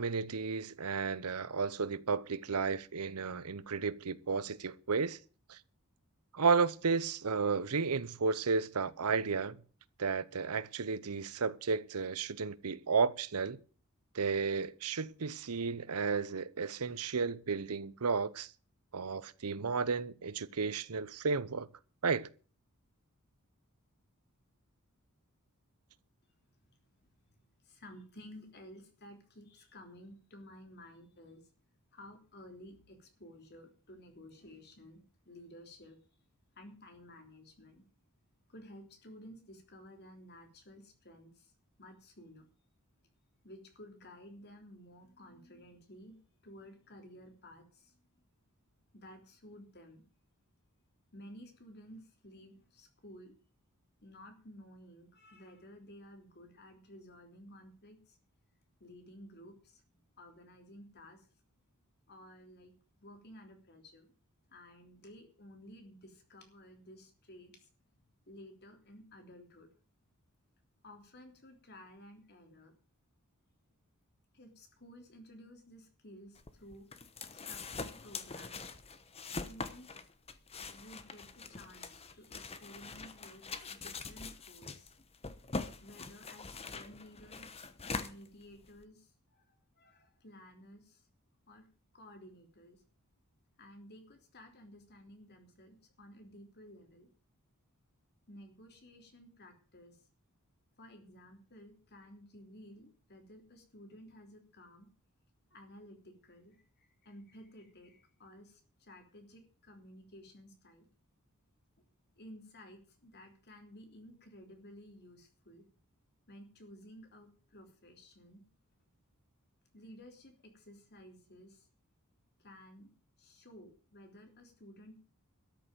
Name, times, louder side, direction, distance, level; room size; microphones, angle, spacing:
voice 1, 0.0-5.2 5.5-5.6 6.3-9.6 10.0-13.6 14.1-18.5 18.9-21.7 22.0-22.3, right 5 dB, 90° right, 0.8 m, -33 dB
voice 2, 27.6-31.5 31.9-36.0 36.5-37.8 38.5-41.5 41.8-42.4 43.4-46.2 46.4-48.0 48.9-50.0 51.1-53.3 54.0-58.2 58.8-61.3 62.1-62.7 63.0-64.1 64.5-67.7 68.2-69.7 70.8-72.7 74.3-76.9 77.3-78.7 79.3-80.1 80.7-84.9 85.8-87.5 88.0-89.4 89.8-91.0 91.5-91.7 91.9-92.8 93.6-97.1 98.3-100.0 100.8-104.9 105.5-110.9 112.2-115.7 116.3-118.4 119.7-121.7 122.4-122.9 123.2-125.0, equal, 50° left, 3.4 m, -54 dB
sound 1, 76.4-88.8, left 4 dB, 25° left, 1.0 m, -43 dB
13.0 x 6.9 x 9.1 m
head